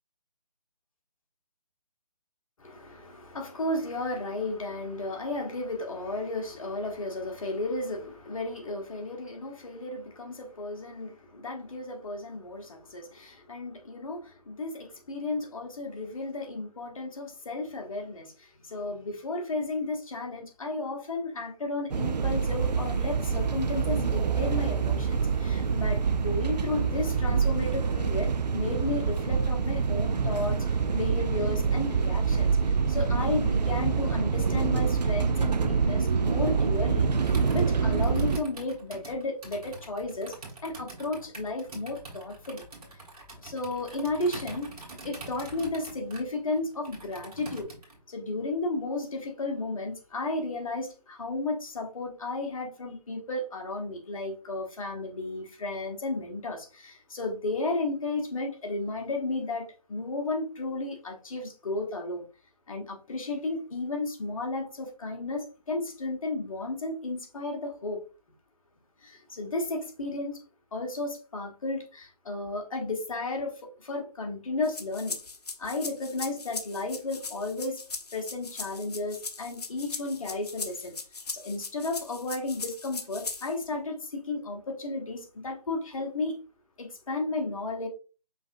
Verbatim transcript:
Of course, you're right, and uh, I agree with all yours, all of yours. The failure is a very uh, failure. You know, failure becomes a person that gives a person more success, and you know, this experience also revealed the importance of self-awareness. So, before facing this challenge, I often acted on impulsive or let circumstances dictate my emotions. But going through this transformative period made me reflect on my own thoughts, behaviors, and reactions. So I began to understand my strengths and weakness more clearly, which allowed me to make better, better choices and approach life more thoughtfully. So, in addition, it taught me the significance of gratitude. So, during the most difficult moments, I realized how much support I had from people around me, like uh, family, friends, and mentors. So, their encouragement reminded me that no one truly achieves growth alone. And appreciating even small acts of kindness can strengthen bonds and inspire the hope. So this experience also sparkled uh, a desire for, for continuous learning. I recognize that life will always present challenges and each one carries a lesson. So instead of avoiding discomfort, I started seeking opportunities that could help me expand my knowledge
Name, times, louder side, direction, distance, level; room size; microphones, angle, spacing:
voice 1, 2.6-40.4 40.6-42.6 42.9-43.0 43.4-44.7 45.0-47.7 48.1-62.2 62.7-68.0 69.0-70.4 70.7-75.2 75.6-77.8 78.1-80.9 81.3-86.4 86.8-87.9, left 2 dB, 55° left, 1.3 m, -33 dB
sound 1, 21.9-38.4, right 5 dB, 80° right, 0.5 m, -26 dB
Computer keyboard, 37.2-48.0, right 2 dB, 60° right, 1.9 m, -45 dB
sound 2, 74.6-83.7, left 4 dB, 70° left, 0.8 m, -39 dB
5.3 x 3.4 x 2.6 m
figure-of-eight pair, 150°, 21 cm